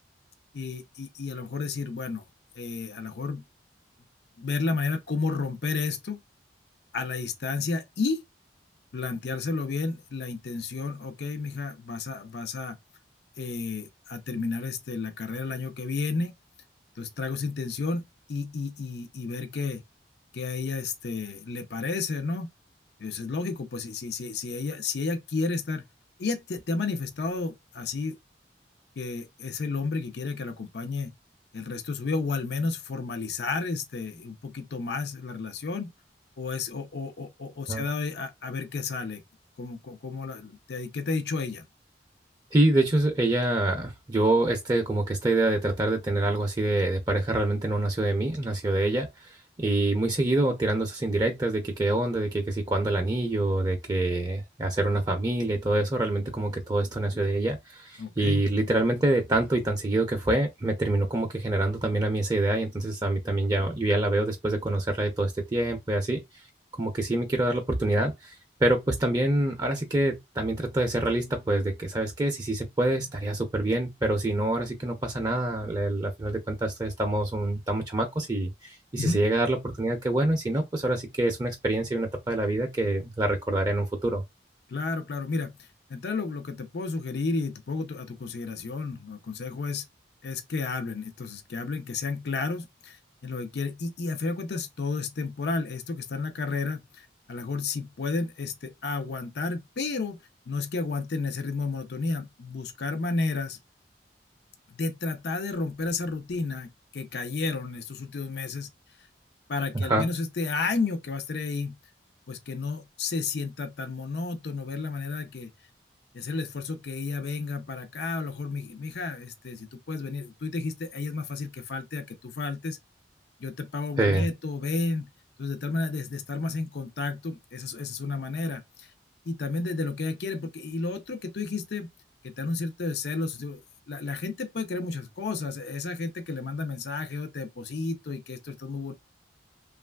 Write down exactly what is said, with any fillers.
Y, y, y a lo mejor decir, bueno, eh, a lo mejor ver la manera cómo romper esto a la distancia y planteárselo bien, la intención, ok, mija, vas a, vas a, eh, a terminar este, la carrera el año que viene, entonces traigo esa intención y, y, y, y ver qué, qué a ella este, le parece, ¿no? Eso es lógico, pues si, si, si, si ella, si ella quiere estar, ella te, te ha manifestado así que es el hombre que quiere que la acompañe el resto de su vida, o al menos formalizar este, un poquito más la relación, o, es, o, o, o, o- o se ha Claro. dado a, a ver qué sale, cómo, cómo, cómo la- te- ¿qué te ha dicho ella? Sí, de hecho, es ella yo, este, como que esta idea de tratar de tener algo así de de pareja realmente no nació de mí, nació de ella. Y muy seguido tirando esas indirectas de que qué onda, de que que si cuándo el anillo, de que hacer una familia y todo eso, realmente como que todo esto nació de ella. Ok, Y literalmente de tanto y tan seguido que fue, me terminó como que generando también a mí esa idea, y entonces a mí también ya yo ya la veo después de conocerla de todo este tiempo y así, como que sí me quiero dar la oportunidad. Pero, pues, también, ahora sí que también trato de ser realista, pues, de que, ¿sabes qué? Si sí se puede, estaría súper bien, pero si no, ahora sí que no pasa nada. Le al final de cuentas, este, estamos un estamos chamacos y y si ujú, se llega a dar la oportunidad, qué bueno, y si no, pues, ahora sí que es una experiencia y una etapa de la vida que la recordaré en un futuro. claro, claro. Mira, entonces lo, lo que te puedo sugerir y te pongo tu- a tu consideración, o consejo es, es que hablen, entonces que hablen, que sean claros en lo que quieren, y, y a fin de cuentas todo es temporal, esto que está en la carrera, a lo mejor si pueden este, aguantar, pero no es que aguanten ese ritmo de monotonía, buscar maneras de tratar de romper esa rutina que cayeron estos últimos meses para que al Ajá, menos este año que va a estar ahí, pues que no se sienta tan monótono, ver la manera de que de hacer el esfuerzo que ella venga para acá, a lo mejor mi, mi hija, este, si tú puedes venir, tú te dijiste, a ella es más fácil que falte a que tú faltes, yo te pago el sí, boleto, ven, entonces de tal manera, desde estar más en contacto, esa es, esa es una manera, y también desde lo que ella quiere, porque y lo otro que tú dijiste, que te dan un cierto de celos, digo, la, la gente puede querer muchas cosas, esa gente que le manda mensajes, yo te deposito y que esto está muy bueno,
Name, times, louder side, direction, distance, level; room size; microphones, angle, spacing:
voice 1, 0.5-2.2 2.5-3.4 4.4-6.2 6.9-8.2 8.9-12.8 13.4-16.3 17.0-19.8 20.3-22.5 23.0-25.8 26.2-28.2 29.0-31.1 31.5-35.9 36.4-39.2 39.6-41.7 58.0-58.4 79.0-79.2 84.7-89.9 90.2-100.2 100.5-103.6 104.7-108.7 109.5-111.7 112.3-115.5 116.1-122.8 123.4-125.1 125.4-128.9 129.3-131.9 132.2-133.6 133.9-138.9, left 4 dB, 70° left, 0.5 m, -32 dB
voice 2, 42.5-66.2 66.8-84.2 109.7-110.1 124.0-124.3, right 2 dB, 20° right, 0.5 m, -26 dB
3.1 x 2.4 x 2.2 m
head